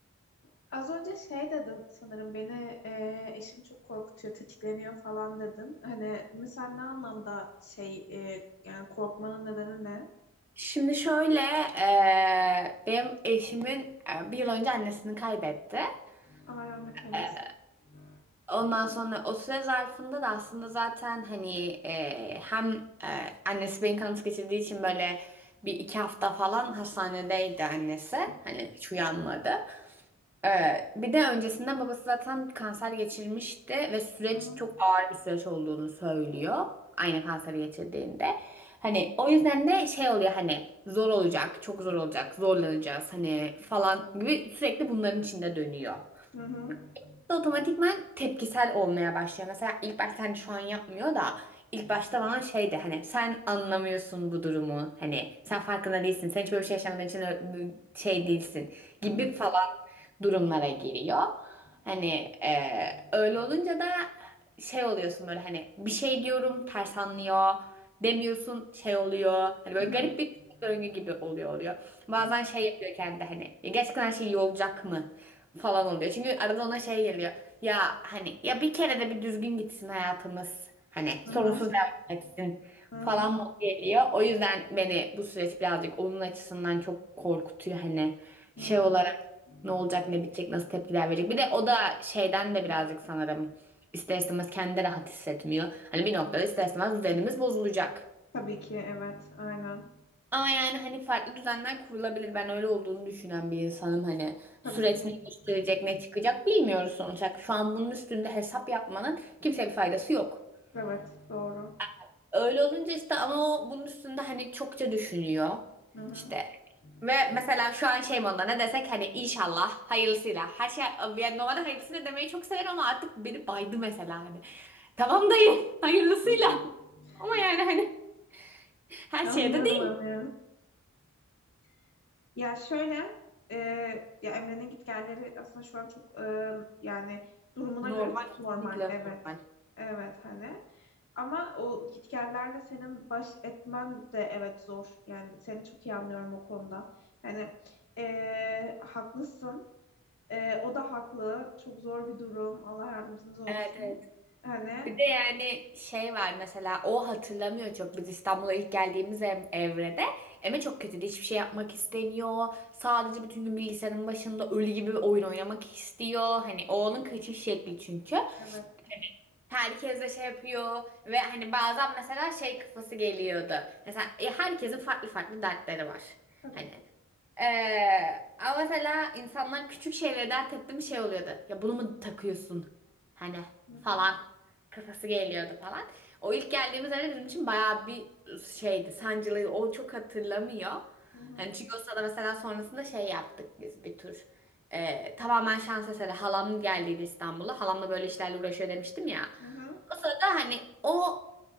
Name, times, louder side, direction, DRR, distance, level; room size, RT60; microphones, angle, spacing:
voice 1, 0.7-10.1 16.3-17.4 17.9-18.2 28.3-28.4 34.3-34.6 46.3-47.2 51.8-51.9 59.0-59.3 69.8-70.1 72.2-72.3 81.3-81.6 82.9-83.3 88.6-88.9 89.6-89.9 98.3-100.0 104.6-105.1 110.7-111.8 115.9-116.4 116.8-117.1 126.2-126.6 127.0-127.4 129.2-130.3 132.4-133.1 133.5-137.2 137.6-138.1 138.4-139.2 139.8-140.9 141.2-146.9 147.2-149.6 150.3-154.0 154.4-154.9 168.4-168.6 176.4-176.7 183.7-184.1 191.1-191.5 199.4-199.8, left 2 dB, 50° left, 1 dB, 0.7 m, -38 dB
voice 2, 10.6-15.9 17.1-17.5 18.5-29.9 30.4-36.7 37.0-46.2 47.3-59.7 59.9-67.7 68.0-70.1 70.6-80.5 80.9-89.2 89.6-93.5 93.9-98.0 100.3-105.0 105.5-110.4 112.0-115.6 116.3-116.5 117.0-126.6 127.2-127.9 128.3-128.6 128.9-129.9 137.8-138.2 138.6-138.9 139.2-139.4 153.5-154.0 154.9-168.6 168.9-169.1 169.5-176.1 176.6-176.7 177.4-182.6 183.2-183.5 183.8-184.2 184.7-190.8 191.4-194.2 194.7-199.6 200.0-201.2, right 1 dB, 10° right, 3 dB, 0.7 m, -30 dB
15.0 x 5.0 x 2.4 m, 0.90 s
head